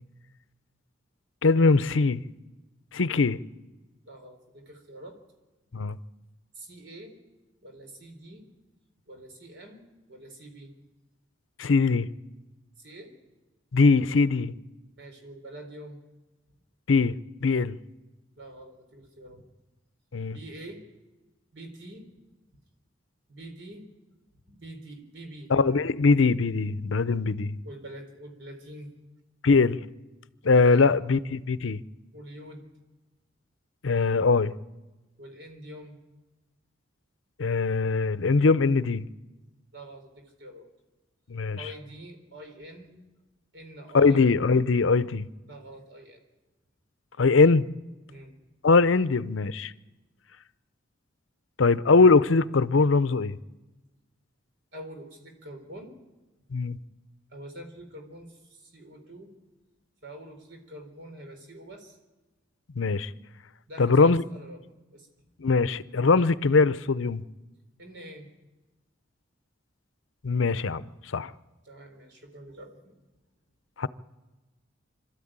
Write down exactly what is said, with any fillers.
كادميوم سي، سي كي. لا غلط، اديك اختيارات. اه. سي اي ولا سي دي ولا سي ام ولا سي بي؟ سي دي. سي ايه؟ دي سي دي. ماشي، والبلاديوم؟ بي بي ال. لا غلط، اديك اختيارات. بي ماشي. اي، بي تي، بي دي، بي دي بي بي. اه بي بي دي بي دي بعدين بي دي. والبلات والبلاتين؟ بي ال. آه والذهب؟ لا، بي تي بي تي. واليود؟ آه اي. والانديوم؟ آه الانديوم ان دي. لا غلط، اديك اختيارات. ماشي. اي دي، اي ان، ان اي اي. دي اي دي اي دي. لا غلط، اي ان. اي ان. مم. اه الانديوم ماشي. طيب اول اكسيد الكربون رمزه ايه؟ اول اكسيد الكربون؟ مم. هو ثاني اكسيد الكربون سي او اتنين، فاول اكسيد الكربون هيبقى سي او بس. ماشي. ده طب اخر سؤال الرمز. في الحلقه بقى. بس ماشي، الرمز الكيميائي للصوديوم. ان ايه؟ ماشي يا عم، صح. تمام، ماشي، شكرا لك يا عبد الرحمن.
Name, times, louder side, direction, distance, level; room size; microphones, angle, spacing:
voice 1, 1.4-2.2 2.9-3.4 5.7-6.0 11.6-12.1 13.7-14.5 16.9-17.1 17.4-17.8 20.1-20.4 25.5-27.6 29.4-29.8 30.4-31.8 33.8-34.5 37.4-39.1 41.3-41.6 43.9-45.3 47.2-47.6 48.6-49.7 51.6-53.4 56.5-56.8 62.8-63.1 63.8-64.2 65.4-67.2 70.2-70.8 71.1-71.3 73.8-73.9, left 4 dB, 85° left, 0.7 m, -21 dB
voice 2, 4.0-5.2 6.5-7.2 7.6-8.4 9.1-10.7 12.8-13.1 15.0-16.0 18.4-19.4 20.3-20.8 21.5-22.1 23.3-23.9 24.5-25.5 27.6-28.9 30.7-30.8 32.1-32.7 35.2-36.0 39.7-40.7 41.6-43.0 43.5-44.2 45.4-46.2 48.1-48.4 54.7-56.0 57.3-59.3 60.0-62.0 63.7-65.1 67.8-68.3 71.6-73.0, right 1 dB, 70° right, 4.0 m, -45 dB
25.5 x 13.0 x 8.8 m
head